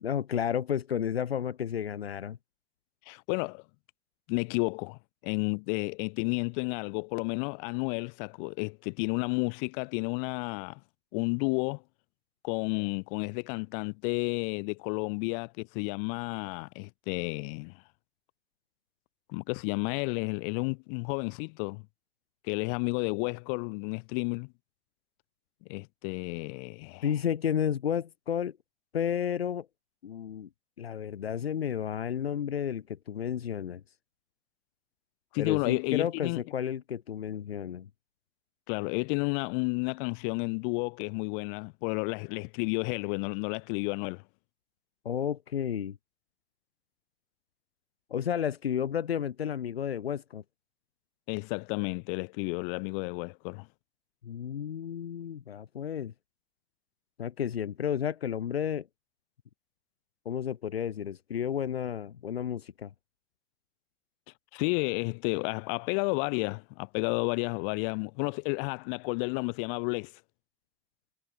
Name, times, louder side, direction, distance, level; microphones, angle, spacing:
voice 1, 0.0-2.4 27.0-28.6 28.9-29.7 30.0-30.5 30.8-33.8 35.4-37.9 45.0-46.0 48.1-50.4 54.2-56.1 57.2-58.9 60.2-62.9, left 8 dB, 80° left, 1.1 m, -32 dB
voice 2, 3.1-3.6 4.3-10.8 11.1-11.8 12.4-17.7 19.3-21.8 22.5-24.5 25.6-27.1 35.3-36.4 38.7-44.2 51.3-53.7 64.5-70.1, left 35 dB, 60° left, 1.5 m, -31 dB
figure-of-eight pair, 60°, 30 cm